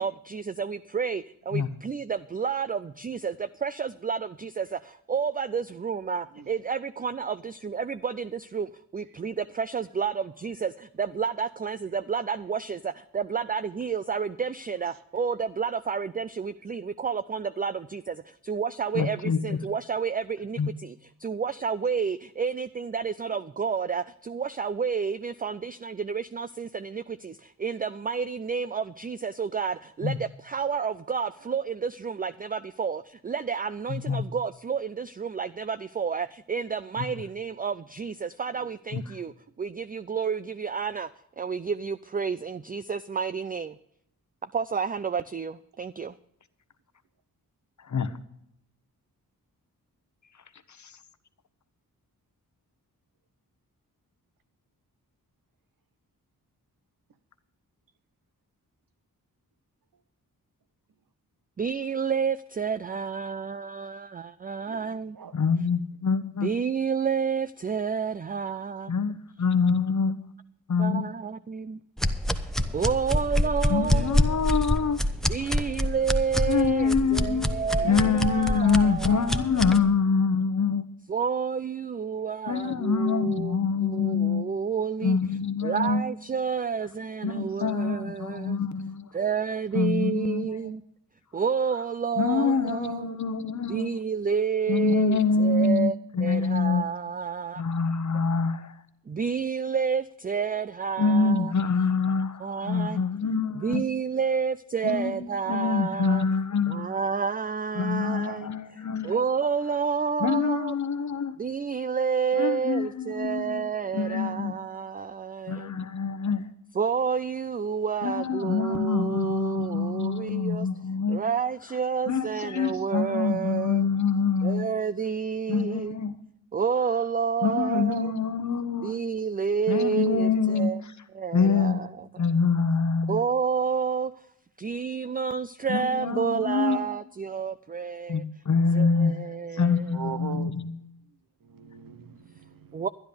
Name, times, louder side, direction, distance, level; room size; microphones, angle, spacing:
voice 1, 0.0-41.1 41.4-43.8 44.4-46.2 61.6-65.2 66.4-68.9 70.8-71.8 72.3-72.5 72.7-74.4 75.3-79.9 81.1-85.2 85.6-88.6 89.1-90.8 91.3-93.2 93.7-97.6 99.1-101.5 102.4-103.0 103.5-106.3 106.7-110.8 111.4-115.7 116.7-120.7 121.1-123.9 124.4-126.0 126.5-128.1 128.8-130.8 131.1-132.2 133.1-134.3 134.6-138.2 138.7-140.1 142.7-142.9, right 6 dB, 25° right, 0.4 m, -30 dB
voice 2, 18.9-19.6 20.6-20.7 30.0-30.2 33.9-34.2 38.9-39.0 47.9-48.1 65.3-66.5 68.9-70.2 70.7-71.1 73.7-75.0 76.5-77.5 77.8-80.8 82.5-84.5 85.0-86.0 87.2-89.0 89.7-90.5 92.2-93.9 94.7-96.8 97.6-98.7 101.0-103.8 104.8-105.1 105.5-106.9 107.8-109.1 110.2-111.3 112.3-113.6 113.9-114.5 115.5-116.4 118.0-121.2 122.1-124.7 125.5-126.1 127.4-129.0 129.7-130.7 131.3-131.8 132.2-133.2 135.7-136.9 138.1-139.1 139.6-140.7, left 5 dB, 50° left, 1.0 m, -25 dB
voice 3, 64.6-65.3 76.9-77.4 77.7-78.2 139.9-140.6 141.4-142.8, right 6 dB, 60° right, 1.0 m, -40 dB
sound 1, 72.0-79.8, left 1 dB, ahead, 0.9 m, -26 dB
12.0 x 10.5 x 5.2 m
cardioid pair, 60°, 38 cm